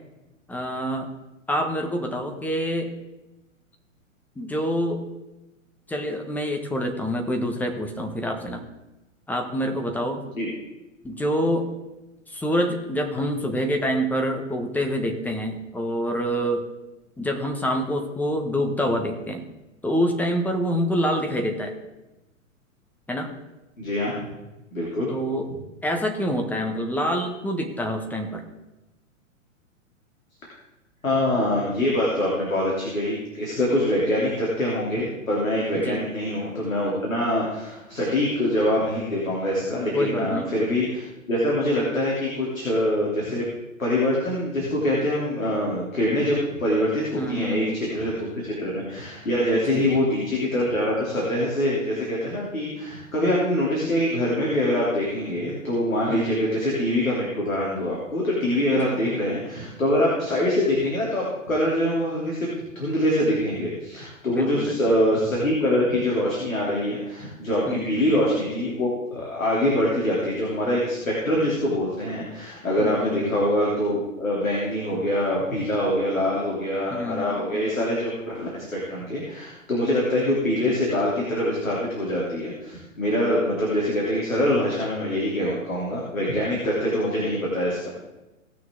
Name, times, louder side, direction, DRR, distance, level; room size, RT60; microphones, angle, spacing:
voice 1, 0.5-1.1 1.5-2.9 4.4-5.0 5.9-8.6 9.3-10.2 11.0-11.7 12.3-16.6 17.2-19.5 19.8-21.8 23.1-23.3 25.1-25.5 25.8-28.4 35.8-36.0 39.9-40.5 47.1-47.7 49.5-50.0 56.1-56.4 58.7-59.1 64.3-64.8 67.7-68.0 72.8-73.2 76.9-77.7, equal, 5° left, 3 dB, 1.1 m, -26 dB
voice 2, 23.8-24.1 24.7-25.1 31.0-41.0 41.3-43.4 43.8-87.9, left 1 dB, 75° left, -5 dB, 3.2 m, -24 dB
18.5 x 6.2 x 3.7 m, 1.0 s
figure-of-eight pair, 115°, 40 cm